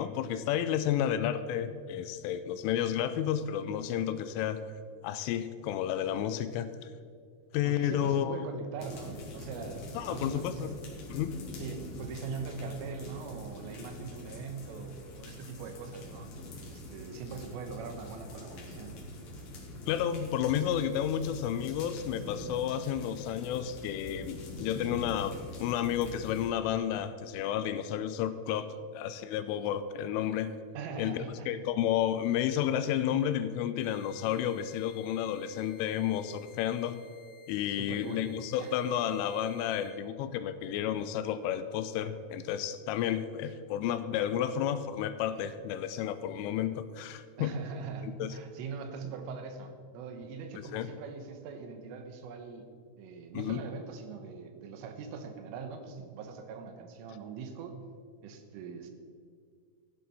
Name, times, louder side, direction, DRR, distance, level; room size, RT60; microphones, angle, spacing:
voice 1, 0.0-4.6 5.0-6.7 7.5-8.4 10.0-10.8 11.1-11.3 19.9-30.5 31.0-37.0 37.5-47.6 48.0-48.3 50.7-50.9 53.3-53.6, left 10 dB, 85° left, 12 dB, 3.0 m, -31 dB
voice 2, 7.6-10.7 11.6-16.4 16.7-18.9 30.8-31.5 37.7-38.3 38.5-38.9 47.4-52.7 53.0-57.8 58.2-58.9, right 5 dB, 90° right, 6 dB, 3.6 m, -41 dB
sound 1, 8.8-26.5, left 1 dB, 65° left, 1.7 m, -44 dB
sound 2, 33.8-39.9, left 6 dB, 55° right, 2.5 m, -58 dB
15.0 x 9.3 x 4.2 m, 2.1 s
omnidirectional pair, 5.7 m